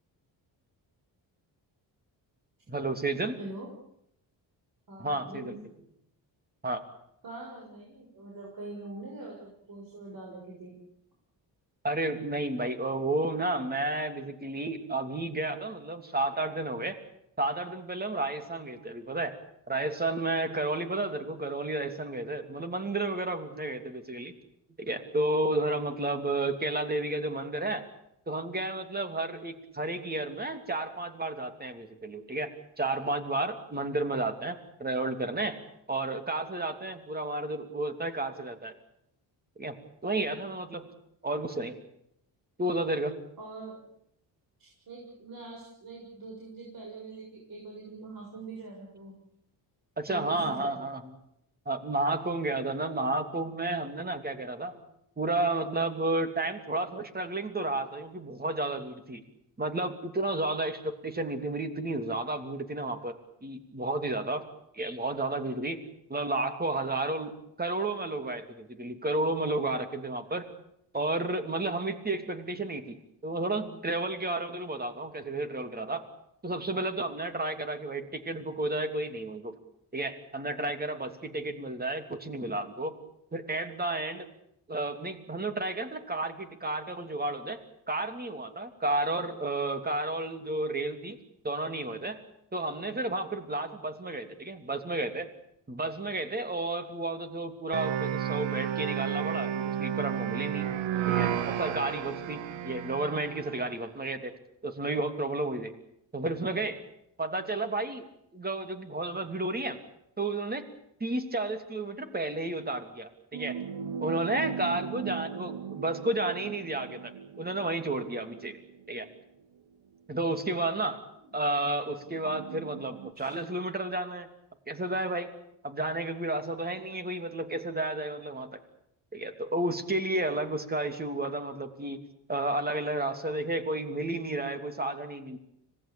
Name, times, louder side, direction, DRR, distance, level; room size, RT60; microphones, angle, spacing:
voice 1, 2.7-3.4 5.0-5.6 6.6-6.8 11.8-17.0 17.4-19.4 19.7-24.3 24.8-27.8 28.3-32.5 32.8-35.6 35.9-38.7 39.6-39.8 40.0-41.0 41.2-41.8 42.6-43.2 50.0-51.1 51.7-54.8 55.2-59.2 59.6-63.1 63.4-64.4 64.7-70.5 70.9-73.0 73.2-76.0 76.4-79.5 79.9-82.9 83.3-84.3 84.7-87.6 87.9-91.2 91.4-92.2 92.5-95.3 95.7-100.7 101.1-104.3 104.6-105.7 106.1-106.8 107.2-108.1 108.3-109.8 110.2-110.6 111.0-113.6 114.0-117.1 117.4-118.6 118.9-119.1 120.1-121.0 121.3-124.3 124.7-125.3 125.6-128.6 129.1-132.0 132.3-135.4, right 2 dB, 20° right, 8 dB, 2.9 m, -32 dB
voice 2, 3.4-3.7 4.9-5.6 7.2-10.7 43.4-43.9 44.6-49.1 50.1-50.8 123.2-123.4, right 2 dB, 50° right, -2 dB, 7.2 m, -43 dB
sound 1, 97.7-103.7, right 10 dB, 85° right, 1.7 m, -31 dB
sound 2, 113.3-119.2 120.1-120.2 122.0-123.1, right 7 dB, 70° right, 1.5 m, -39 dB
25.5 x 18.0 x 8.6 m, 0.76 s
cardioid pair, 110°, 45 cm